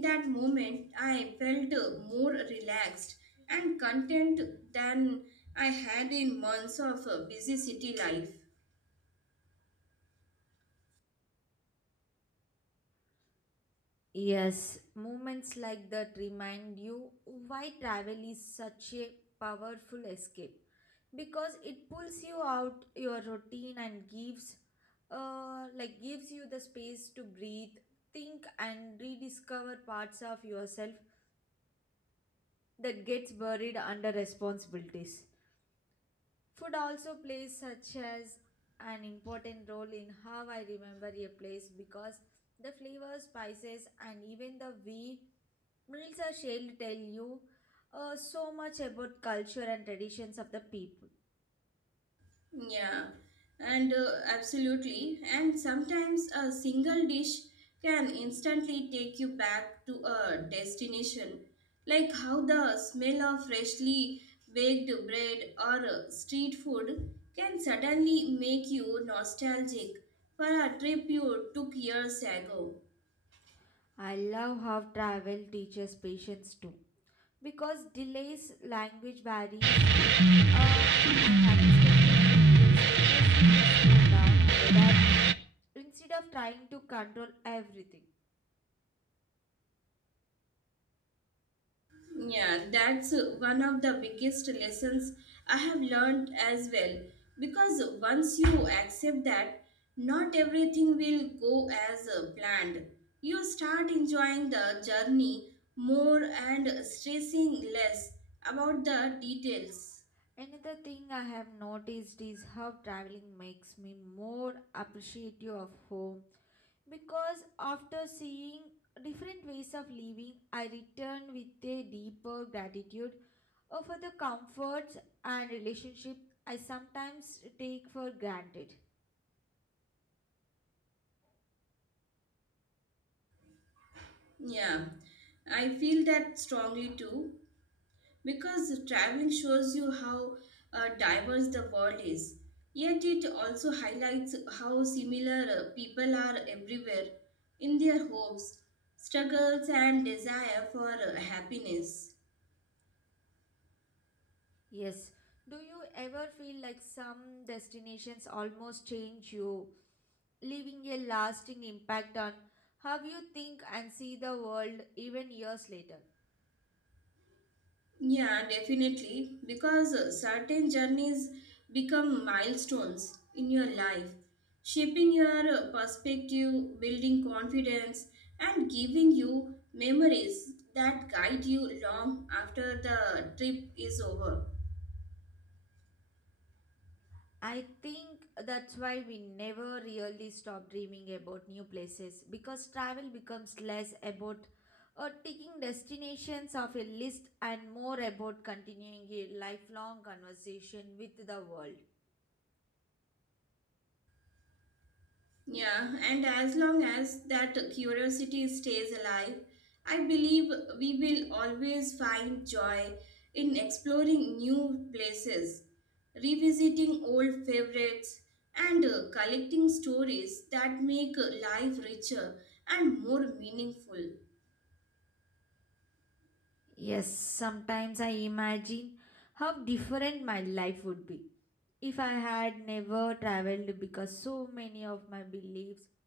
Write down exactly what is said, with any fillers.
That moment, I felt uh, more relaxed and content than I had in months of uh, busy city life. Yes, moments like that remind you why travel is such a powerful escape because it pulls you out your routine and gives uh, like gives you the space to breathe, think and rediscover parts of yourself that gets buried under responsibilities. Food also plays such as an important role in how I remember a place because the flavors, spices, and even the way meals are shared tell you uh, so much about culture and traditions of the people. Yeah, and uh, absolutely. And sometimes a single dish can instantly take you back to a destination, like how the smell of freshly baked bread or uh, street food can suddenly make you nostalgic for a trip you took years ago. I love how travel teaches patience too. Because delays, language varies, uh, and unexpected changes force you to slow down and adapt instead of trying to control everything. Yeah, that's uh, one of the biggest lessons I have learned as well. Because once you accept that not everything will go as uh, planned, you start enjoying the journey more and stressing less about the details. Another thing I have noticed is how traveling makes me more appreciative of home because after seeing different ways of living, I return with a deeper gratitude uh, for the comforts and relationship I sometimes take for granted. Yeah, I feel that strongly too. Because traveling shows you how uh, diverse the world is. Yet it also highlights how similar uh, people are everywhere in their hopes, struggles, and desire for uh, happiness. Yes. Do you ever feel like some destinations almost change you, leaving a lasting impact on how you think and see the world even years later? Yeah, definitely. Because uh, certain journeys become milestones in your life, shaping your uh, perspective, building confidence, and giving you memories that guide you long after the trip is over. I think that's why we never really stop dreaming about new places because travel becomes less about uh, ticking destinations off a list and more about continuing a lifelong conversation with the world. Yeah, and as long as that curiosity stays alive, I believe we will always find joy in exploring new places, revisiting old favorites, and uh, collecting stories that make life richer and more meaningful. Yes, sometimes I imagine how different my life would be if I had never traveled because so many of my beliefs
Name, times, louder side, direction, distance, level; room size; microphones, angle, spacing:
voice 1, 0.0-3.1 3.5-5.2 5.6-8.3 52.5-53.2 53.6-57.4 57.8-61.4 61.9-64.2 64.5-67.1 67.4-69.9 70.4-72.8 92.0-97.0 97.4-99.6 100.0-102.9 103.2-105.4 105.8-108.1 108.4-109.8 133.9-134.1 134.4-135.0 135.5-137.3 138.2-140.4 140.7-142.3 142.7-147.1 147.6-148.5 149.1-152.0 168.0-174.1 174.6-178.0 178.4-180.4 180.7-184.5 205.5-209.4 209.9-213.0 213.3-215.5 216.1-218.2 218.5-222.4 222.7-224.1, right 2 dB, 90° right, 2.2 m, -31 dB
voice 2, 14.1-19.1 19.4-20.5 21.1-24.6 25.1-27.7 28.1-31.0 32.8-35.2 36.6-38.3 38.8-42.2 42.6-45.2 45.9-47.4 47.9-50.9 74.0-76.8 77.4-79.9 80.5-81.0 81.2-85.0 85.7-88.0 110.4-116.2 116.9-118.7 119.0-123.2 123.7-126.2 126.5-128.7 154.7-155.1 155.5-159.7 160.4-162.4 162.8-166.0 187.4-194.4 194.7-201.8 226.8-231.2 231.8-235.8, equal, 10° left, 2.2 m, -41 dB
sound 1, 79.6-85.3, right 3 dB, 65° right, 0.8 m, -21 dB
16.0 x 11.0 x 7.2 m
head